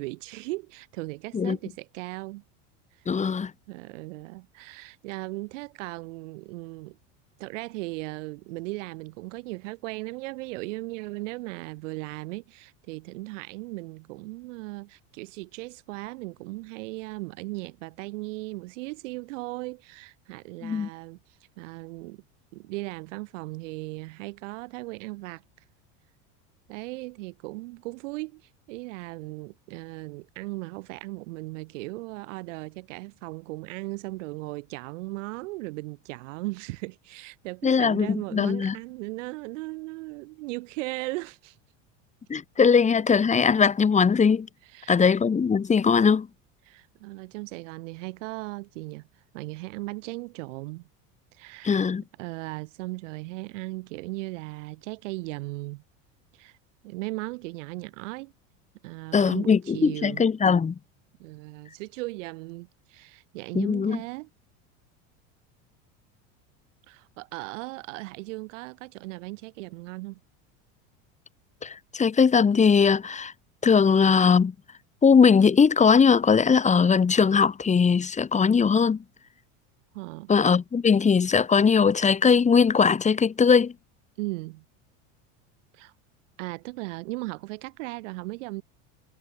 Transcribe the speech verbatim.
vị trí. Thường thì các sếp thì sẽ cao. Ờ. À, thế còn thật ra thì mình đi làm mình cũng có nhiều thói quen lắm nhé. Ví dụ như nếu mà vừa làm ấy thì thỉnh thoảng mình cũng uh, kiểu stress quá, mình cũng hay uh, mở nhạc vào tai nghe một xíu xíu thôi. Hoặc là uh, đi làm văn phòng thì hay có thói quen ăn vặt. Đấy thì cũng cũng vui. Ý là uh, ăn mà không phải ăn một mình mà kiểu order cho cả phòng cùng ăn, xong rồi ngồi chọn món rồi bình chọn rồi Thế là ra một món ăn nó nó nó nhiều khê lắm. Thế Linh thường hay ăn vặt những món gì? Ở đấy có những món gì ngon không? Ờ, trong Sài Gòn thì hay có gì nhỉ? Mọi người hay ăn bánh tráng trộn. À. Ờ, xong rồi hay ăn kiểu như là trái cây dầm, mấy món kiểu nhỏ nhỏ ấy. À, ờ, mình cũng thích trái cây dầm, uh, sữa chua dầm, dạng giống ừ. thế. Ở ở Hải Dương có có chỗ nào bán trái cây dầm ngon không? Trái cây dầm thì thường là khu mình thì ít có, nhưng mà có lẽ là ở gần trường học thì sẽ có nhiều hơn. Ờ. Và ở khu mình thì sẽ có nhiều trái cây nguyên quả, trái cây tươi. Ừ. À tức là nhưng mà họ cũng phải cắt ra rồi họ mới dầm.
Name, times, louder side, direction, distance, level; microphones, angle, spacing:
voice 1, 0.0-2.4 2.9-3.1 3.7-7.0 7.4-22.2 22.5-25.4 26.7-41.6 44.6-45.0 46.6-50.8 51.3-51.9 52.2-55.8 56.3-56.6 56.8-58.3 58.8-60.2 61.2-64.3 66.9-70.2 79.9-80.6 84.2-84.6 85.7-85.9 86.4-88.6, right 23 dB, 80° right, 2.9 m, -37 dB
voice 2, 3.1-3.5 20.6-20.9 37.6-38.7 42.3-44.5 44.9-46.3 51.6-52.0 59.1-60.7 63.5-64.0 71.6-73.3 73.6-74.5 75.0-79.0 80.3-83.7, left 6 dB, 20° left, 1.6 m, -20 dB
supercardioid pair, 115°, 37 cm